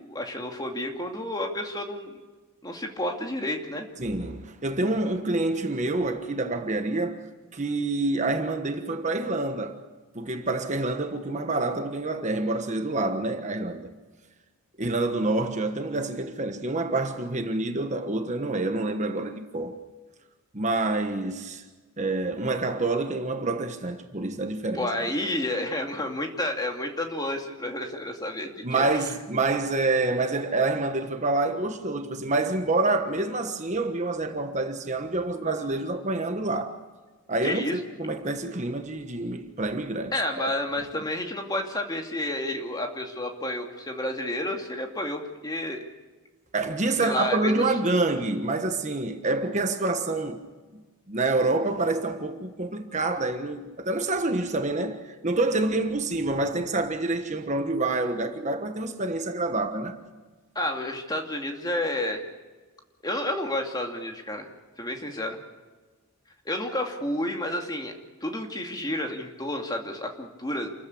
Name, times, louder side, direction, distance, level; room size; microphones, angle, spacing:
voice 1, 0.0-2.2 2.6-3.9 24.7-28.9 37.4-37.8 40.1-45.9 47.0-47.7 60.5-62.2 63.0-64.5 64.8-65.4 66.4-67.9 68.2-70.7, left 1 dB, 20° left, 2.5 m, -30 dB
voice 2, 4.0-9.8 10.1-13.9 14.8-19.8 20.5-21.6 22.0-24.9 28.6-36.7 37.3-40.5 46.5-50.4 50.7-60.0, right 2 dB, 35° right, 1.3 m, -27 dB
28.0 x 15.0 x 8.6 m
head